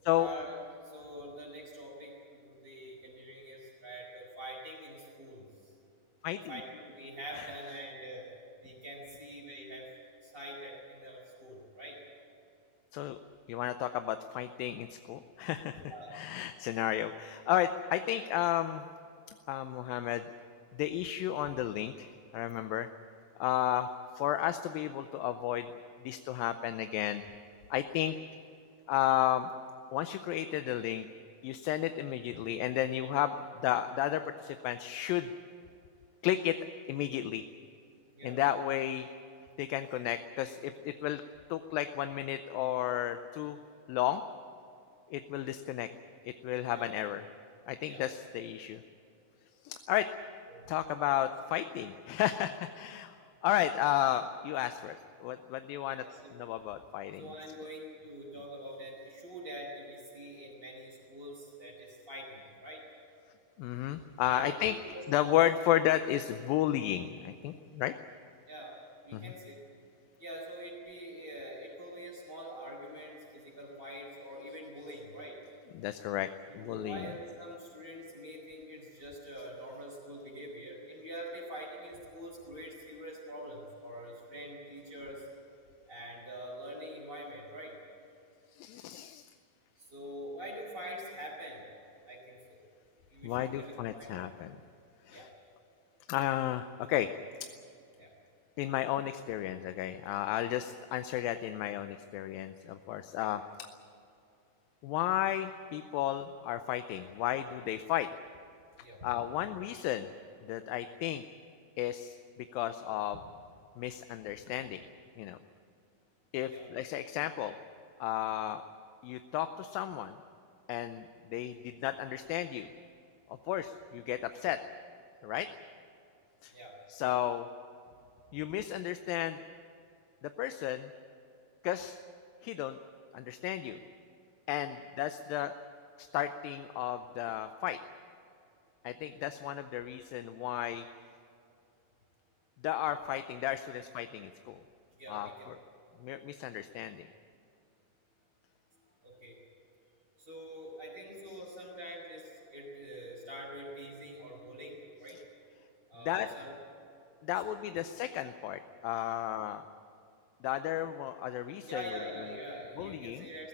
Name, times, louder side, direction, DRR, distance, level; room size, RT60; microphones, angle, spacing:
voice 1, 0.2-0.6 0.8-5.4 6.5-8.2 8.6-9.9 10.2-12.0 15.9-16.1 38.1-38.4 46.7-46.9 47.8-48.0 50.5-50.7 55.9-56.3 57.2-62.8 64.2-65.6 68.5-68.8 69.0-69.6 70.2-75.4 76.5-85.3 85.9-87.8 89.8-91.6 92.1-92.6 93.1-94.2 95.1-95.3 98.0-98.1 103.2-103.3 108.8-109.1 116.5-116.7 126.5-126.7 145.0-145.5 149.0-149.4 150.2-155.2 155.9-156.5 157.7-157.8 161.7-163.5, equal, 15° right, -7 dB, 5.3 m, -45 dB
voice 2, 6.2-6.6 7.3-7.5 12.9-13.2 13.5-15.8 16.1-18.8 19.5-20.2 20.7-22.9 23.4-23.9 24.1-25.7 26.0-27.2 27.7-28.2 28.9-29.5 29.9-31.1 31.4-33.3 33.6-35.3 36.2-36.6 36.9-37.4 38.2-39.1 39.6-41.2 41.5-43.6 43.9-44.2 45.1-45.9 46.2-47.2 47.7-48.8 49.6-50.1 50.7-53.1 53.4-56.0 56.3-57.3 63.6-64.8 65.1-67.9 69.1-69.3 75.7-76.3 76.6-77.1 88.5-89.3 93.2-94.6 95.1-95.3 96.1-97.1 98.6-103.4 104.8-108.1 109.0-110.1 110.4-111.2 111.8-112.2 112.5-113.2 113.8-114.8 115.2-115.4 116.3-117.6 118.0-118.6 119.0-120.2 120.7-122.7 123.5-124.6 125.2-125.5 126.4-126.5 126.9-127.5 128.3-129.4 130.4-130.9 131.6-132.0 132.4-132.8 133.1-133.8 134.5-135.5 136.0-137.8 138.8-140.9 142.6-144.6 145.1-145.6 146.0-147.0 156.1-156.3 157.2-159.6 160.4-162.0 162.8-163.3, left 13 dB, 80° left, 9 dB, 2.4 m, -33 dB
21.0 x 16.0 x 9.8 m, 2.6 s
omnidirectional pair, 4.2 m